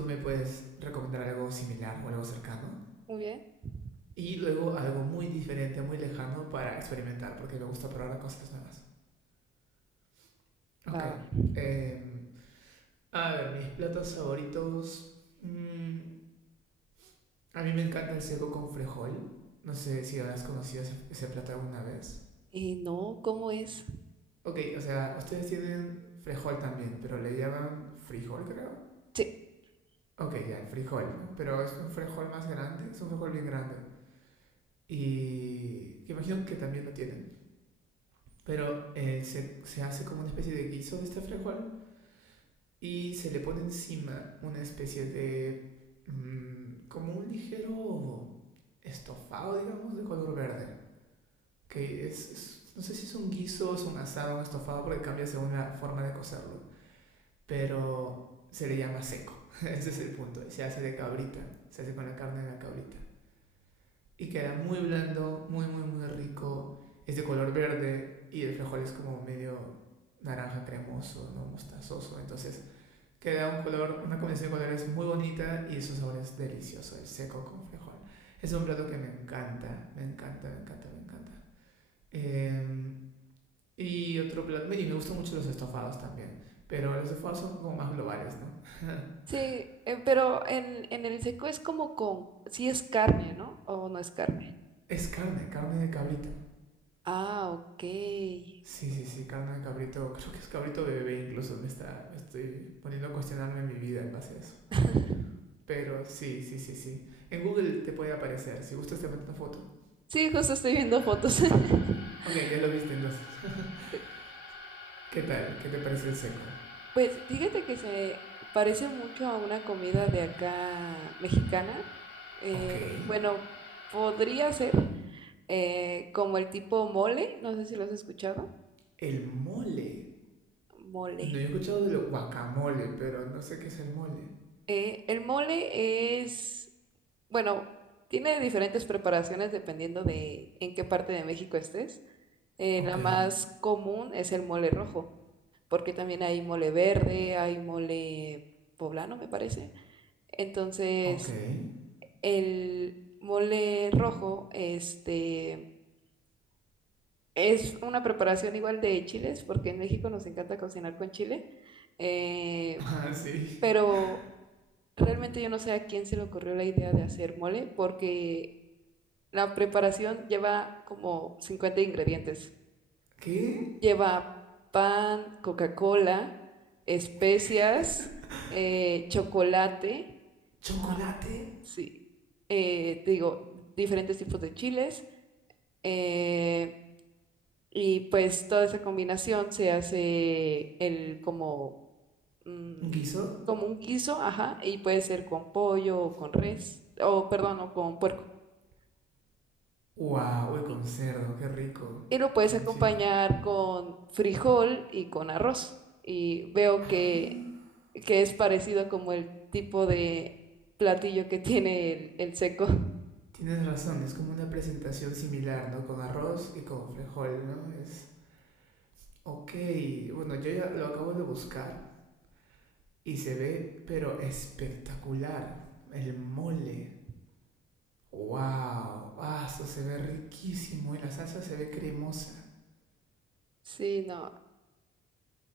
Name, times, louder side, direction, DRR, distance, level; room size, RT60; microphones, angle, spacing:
voice 1, 0.0-2.8 4.2-8.8 10.8-11.2 11.5-12.8 13.1-15.0 15.4-16.1 17.0-17.1 17.5-19.3 19.6-22.2 24.4-28.8 30.2-33.8 34.9-37.2 38.5-41.7 42.2-42.4 42.8-45.6 46.1-48.3 48.8-50.7 51.7-57.0 57.5-58.1 58.5-63.0 64.2-66.6 67.1-68.0 68.3-69.7 70.2-81.4 82.1-82.9 83.8-89.1 89.3-89.5 94.9-96.4 98.6-104.6 105.7-109.6 112.2-114.3 115.1-116.5 122.5-123.1 129.0-130.0 131.2-134.3 142.8-143.2 151.0-151.6 162.8-163.6 163.9-164.1 173.2-173.7 177.2-178.7 180.6-181.5 192.8-193.4 200.0-202.1 202.5-203.1 206.8-207.5 213.3-218.1 219.3-221.8 223.1-226.9 228.1-232.4, right 5 dB, 90° right, 4 dB, 0.8 m, -36 dB
voice 2, 3.1-3.4 10.9-11.6 22.5-24.0 29.1-29.3 89.3-92.2 92.5-94.5 97.1-98.5 104.7-105.2 110.1-112.5 117.0-118.2 118.5-121.8 122.4-123.4 123.9-124.8 125.1-128.5 130.8-131.3 134.7-136.6 137.3-137.6 138.1-141.9 142.6-145.0 145.7-148.4 148.8-149.7 150.4-151.3 152.2-152.9 153.2-155.6 157.4-161.4 162.0-162.8 163.6-164.2 165.0-168.5 169.3-172.5 173.8-174.2 174.7-176.3 176.9-177.9 178.5-180.0 180.9-181.0 181.8-181.9 182.5-185.0 185.8-186.7 187.7-191.7 192.5-192.9 193.5-198.1 202.1-205.7 206.1-207.3 207.9-209.2 209.5-210.3 210.8-212.9 233.7-234.4, right 6 dB, 25° right, 12 dB, 0.3 m, -29 dB
sound 1, 110.6-124.8, left 3 dB, 75° left, 1.1 m, -47 dB
5.5 x 3.6 x 4.7 m, 1.1 s
cardioid pair, 90°, 20 cm